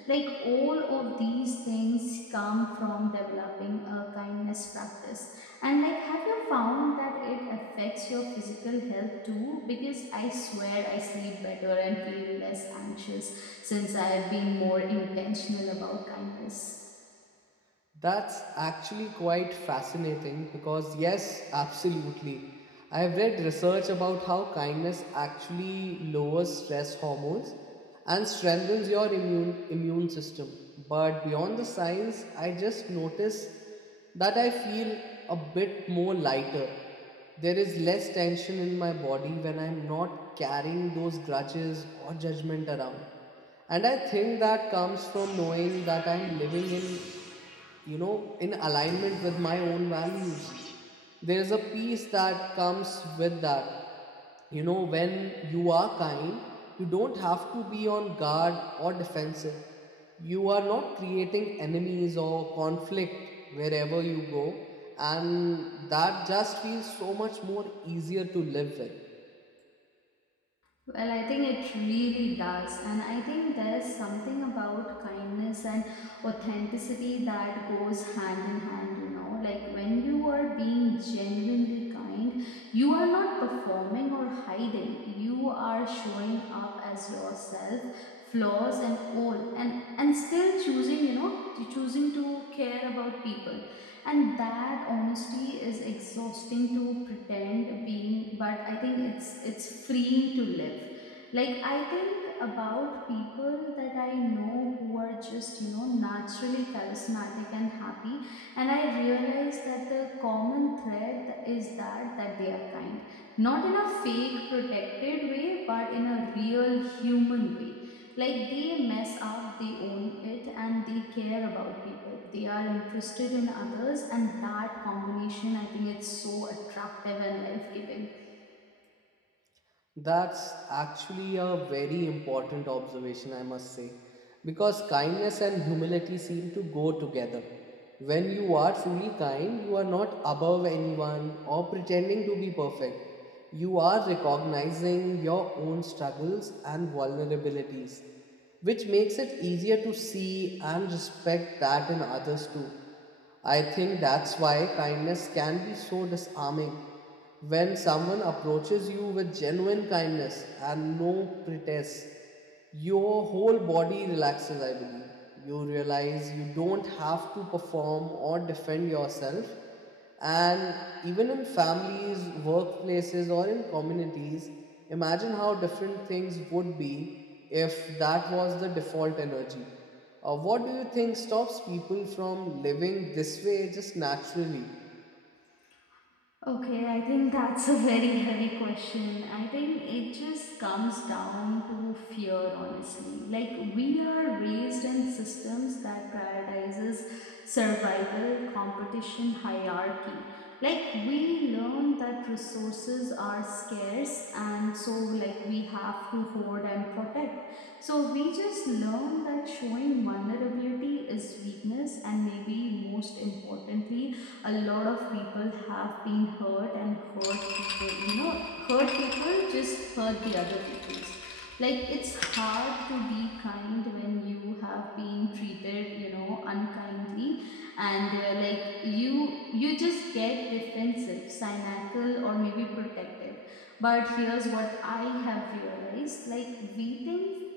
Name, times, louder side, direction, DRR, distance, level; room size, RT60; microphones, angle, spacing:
voice 1, 0.0-16.7 70.9-128.1 186.4-237.4, left 2 dB, 75° left, -1 dB, 1.0 m, -31 dB
voice 2, 18.0-22.4 22.9-27.5 28.1-33.5 34.1-35.0 35.3-36.7 37.4-40.1 40.4-43.0 43.7-47.0 47.9-50.5 51.2-53.6 54.5-56.4 56.8-59.6 60.2-63.1 63.5-64.6 65.0-68.9 130.0-133.9 134.4-137.4 138.0-142.9 143.5-148.0 148.6-152.7 153.4-156.8 157.4-162.0 162.7-165.1 165.4-169.5 170.2-170.8 171.0-174.5 174.9-177.1 177.5-179.7 180.2-184.7, right 1 dB, 15° right, 5 dB, 0.7 m, -30 dB
sound 1, 45.1-48.1 48.9-50.7, equal, ahead, 1.4 m, -46 dB
sound 2, 217.2-223.5, left 4 dB, 55° left, 1.2 m, -37 dB
23.5 x 15.0 x 2.3 m, 2.9 s
head